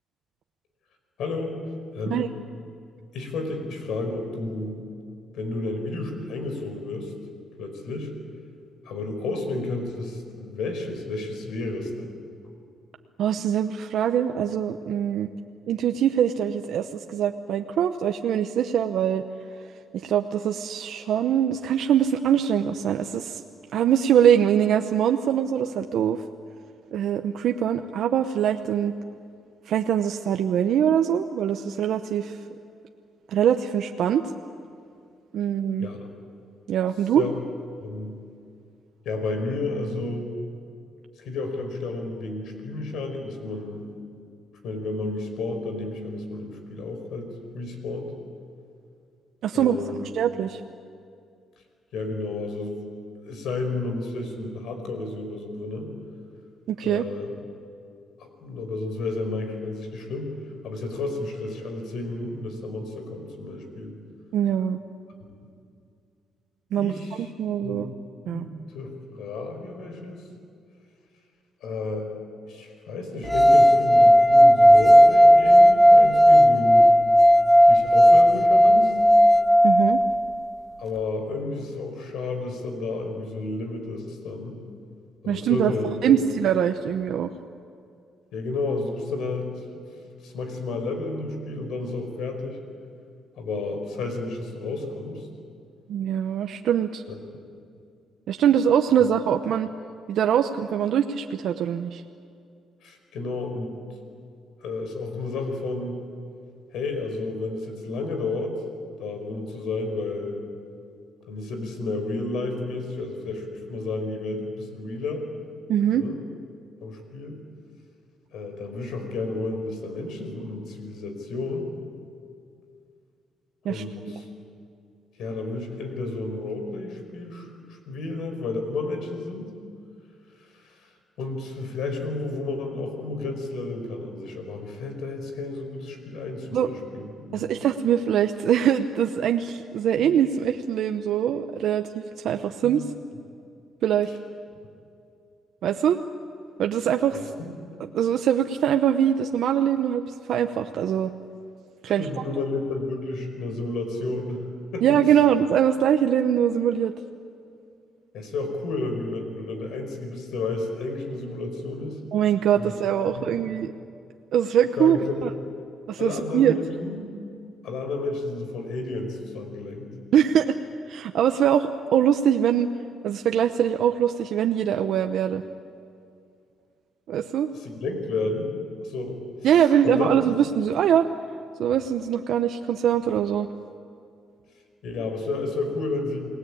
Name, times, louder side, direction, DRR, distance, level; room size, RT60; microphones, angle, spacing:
voice 1, 1.2-1.6 1.9-2.3 3.1-4.8 5.3-7.1 7.6-8.1 8.8-12.2 35.8-36.0 37.1-37.3 37.8-38.2 39.0-40.3 41.2-43.9 44.6-48.1 49.5-50.1 51.9-52.8 53.2-55.9 56.8-57.3 58.2-60.3 60.6-64.0 66.8-67.3 67.6-67.8 68.3-70.2 71.6-72.1 72.5-76.9 77.7-78.9 80.8-84.6 85.2-86.2 88.3-89.9 90.2-92.6 93.3-95.3 97.1-97.2 102.8-103.8 104.6-106.0 106.7-108.5 109.0-110.5 111.3-115.3 115.9-116.2 116.8-117.4 118.3-121.7 123.6-124.3 125.2-129.5 130.4-130.9 131.2-137.5 147.1-147.5 152.0-154.5 154.7-155.0 158.1-162.0 162.5-162.7 163.0-163.3 164.8-165.2 166.0-167.0 167.6-169.9 177.5-178.5 178.8-179.5 179.8-180.2 184.8-186.2, left 3 dB, 80° left, 6 dB, 5.1 m, -31 dB
voice 2, 13.2-15.3 15.7-19.2 20.0-23.4 23.7-26.2 26.9-28.9 29.7-32.4 33.3-34.3 35.3-35.9 36.7-37.2 49.4-50.6 56.7-57.0 64.3-64.8 66.7-67.9 68.3-68.5 79.6-80.0 85.3-85.7 86.0-87.3 95.9-97.0 98.3-99.7 100.1-102.0 115.7-116.0 123.6-123.8 136.5-136.7 137.3-142.9 143.8-144.1 145.6-146.0 146.6-147.2 147.9-151.1 151.8-152.1 154.8-156.9 162.1-163.7 164.3-165.3 165.9-166.6 170.1-170.6 170.9-172.7 173.0-175.4 177.1-177.5 179.4-181.1 181.6-183.5, right 9 dB, 75° right, 5 dB, 0.9 m, -23 dB
sound 1, 73.3-80.4, equal, 5° left, 0.6 m, -15 dB
29.0 x 19.5 x 8.7 m, 2.4 s
cardioid pair, 90°, 0 cm